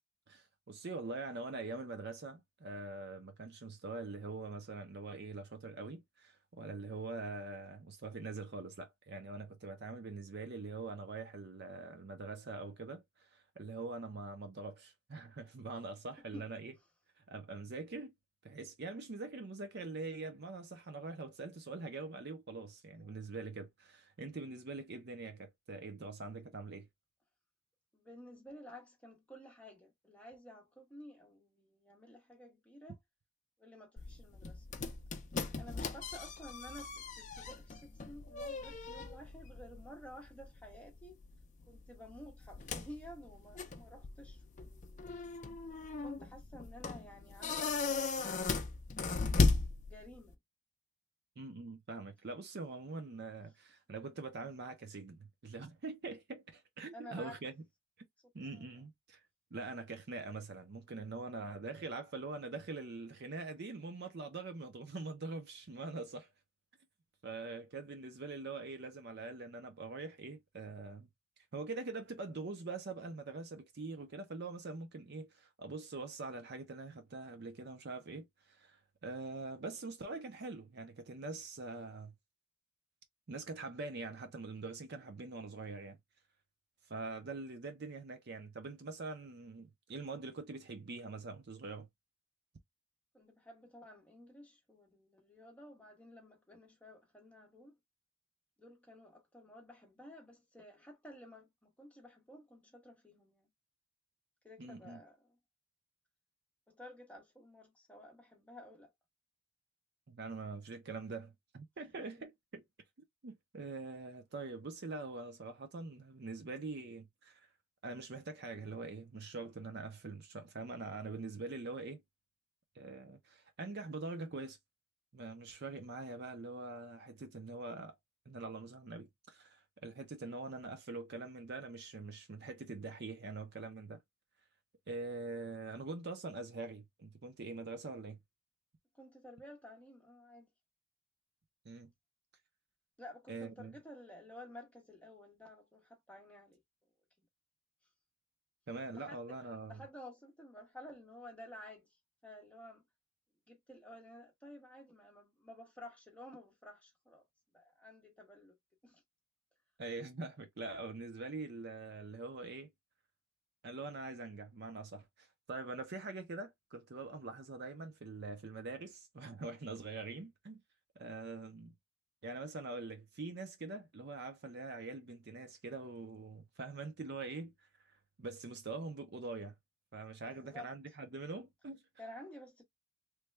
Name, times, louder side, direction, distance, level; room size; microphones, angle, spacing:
voice 1, 0.3-16.7 17.2-18.1 18.4-26.9 51.4-57.5 58.3-59.2 59.5-66.3 67.2-71.1 71.5-82.1 83.3-86.0 86.9-91.9 104.6-105.0 110.1-112.6 113.2-117.5 117.8-122.0 122.8-124.6 125.1-127.9 128.3-134.0 134.9-138.2 141.6-141.9 143.3-143.7 148.7-149.8 159.8-162.7 163.6-170.6 171.0-171.7 172.2-177.5 178.2-179.5 179.9-181.8, right 3 dB, 50° right, 0.5 m, -44 dB
voice 2, 27.9-33.0 33.6-34.6 35.4-41.2 41.7-44.9 45.8-48.6 49.9-50.4 56.9-57.4 58.5-58.7 93.1-97.8 98.6-103.5 104.4-105.4 106.7-108.9 112.0-112.1 138.9-140.5 143.0-146.6 148.9-149.4 149.7-152.0 152.2-152.8 153.5-157.2 157.5-158.6 158.8-159.0 180.2-180.7 182.0-182.6, left 1 dB, 5° left, 1.0 m, -53 dB
sound 1, 34.0-50.3, left 3 dB, 35° left, 0.4 m, -37 dB
3.1 x 2.2 x 3.2 m
head